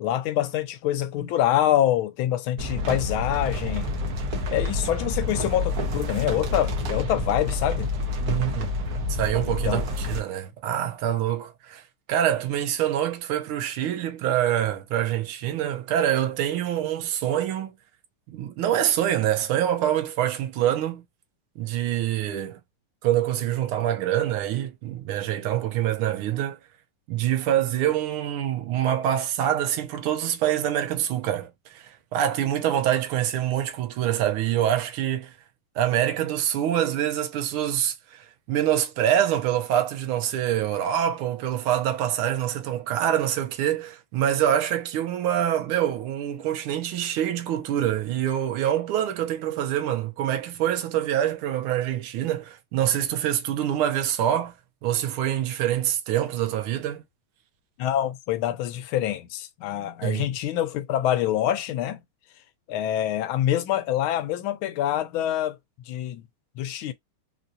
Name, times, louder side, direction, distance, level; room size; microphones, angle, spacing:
voice 1, 0.0-3.9 4.5-7.9 9.5-9.8 57.8-62.0 62.7-65.6 65.9-66.2 66.6-66.9, left 12 dB, 75° left, 1.3 m, -25 dB
sound 1, 2.6-10.2, left 2 dB, 55° right, 1.1 m, -28 dB
voice 2, 8.3-8.7 9.1-11.8 12.1-17.7 18.3-21.0 21.6-22.6 23.0-26.6 27.1-35.3 35.7-54.5 54.8-57.0 60.0-60.3, right 11 dB, 80° right, 1.6 m, -25 dB
4.3 x 2.3 x 2.6 m
omnidirectional pair, 2.4 m